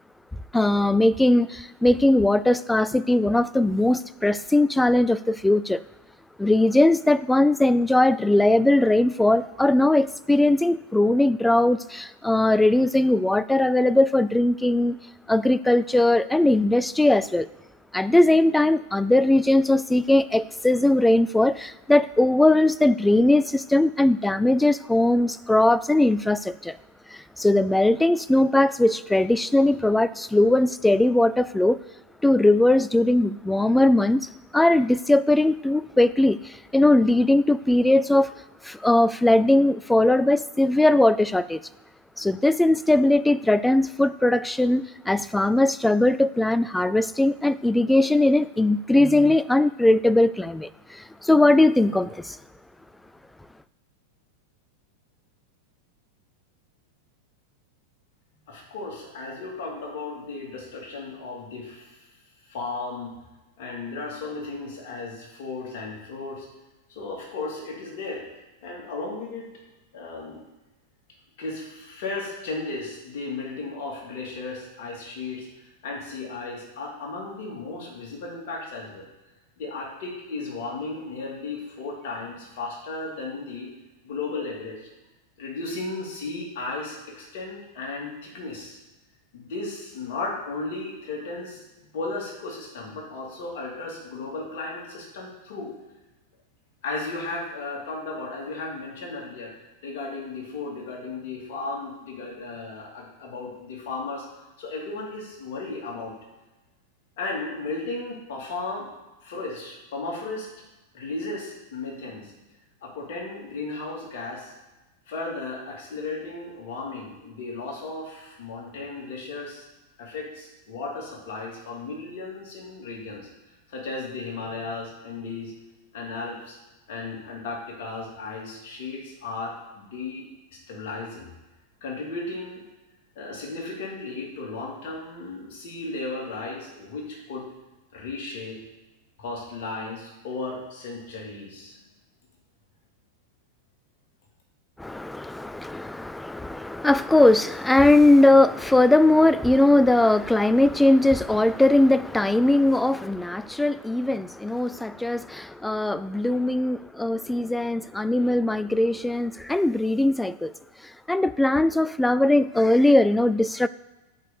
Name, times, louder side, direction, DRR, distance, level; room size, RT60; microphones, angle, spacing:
voice 1, 0.5-5.8 6.4-15.0 15.3-17.5 17.9-26.8 27.1-31.8 32.2-38.3 38.6-41.6 42.2-52.4 144.8-160.5 161.1-163.7, left 1 dB, 5° left, 16 dB, 0.3 m, -20 dB
voice 2, 58.5-62.0 62.5-63.2 63.6-66.5 66.9-68.2 68.6-69.5 69.9-70.4 71.4-75.5 75.8-79.1 79.6-83.7 84.0-84.9 85.4-88.8 89.3-95.7 96.8-99.5 99.8-104.2 104.6-106.1 107.2-108.9 109.2-110.5 110.9-112.3 112.8-114.5 115.1-119.6 120.0-123.3 123.7-125.5 125.9-126.6 126.9-131.3 131.8-132.6 133.1-137.5 137.9-138.6 139.2-141.8, left 3 dB, 50° left, -2 dB, 2.9 m, -35 dB
7.9 x 5.4 x 6.5 m, 1.1 s
figure-of-eight pair, 90°, 0 cm